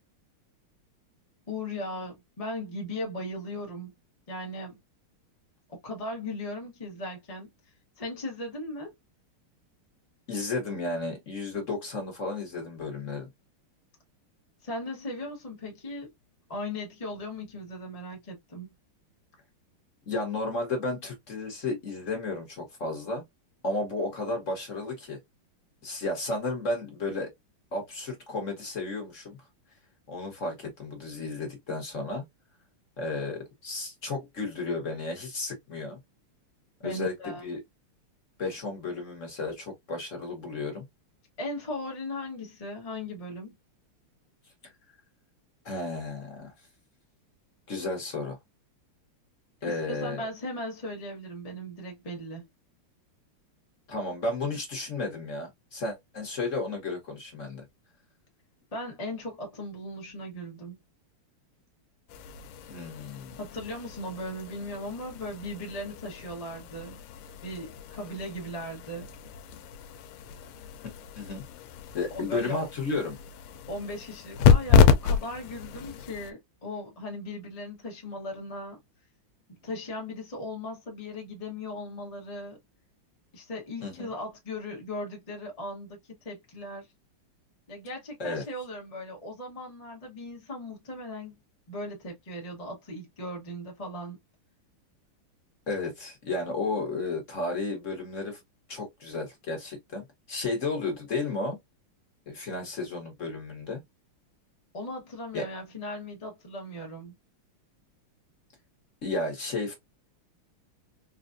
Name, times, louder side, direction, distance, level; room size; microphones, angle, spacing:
voice 1, 1.5-3.9 4.3-4.8 5.8-7.5 8.0-8.9 14.6-16.1 16.5-18.7 36.8-37.5 41.4-43.5 49.6-52.5 58.7-60.8 63.4-67.0 67.4-69.1 72.1-72.7 73.7-78.8 79.5-82.6 83.3-86.9 87.7-91.4 91.7-94.2 104.7-107.2, left 1 dB, 30° left, 0.7 m, -38 dB
voice 2, 10.3-13.3 20.1-23.2 23.6-25.2 25.8-27.3 27.7-29.4 30.1-32.2 33.0-36.0 36.8-37.6 38.4-40.8 45.6-46.5 47.7-48.4 49.6-50.2 53.9-57.6 62.7-63.4 71.2-71.4 71.9-73.2 83.8-84.1 88.2-88.4 95.7-98.4 98.7-101.6 102.3-103.8 105.3-105.5 109.0-109.7, left 3 dB, 45° left, 1.3 m, -33 dB
sound 1, 62.1-76.3, left 6 dB, 90° left, 1.5 m, -28 dB
4.5 x 2.4 x 2.5 m
omnidirectional pair, 2.4 m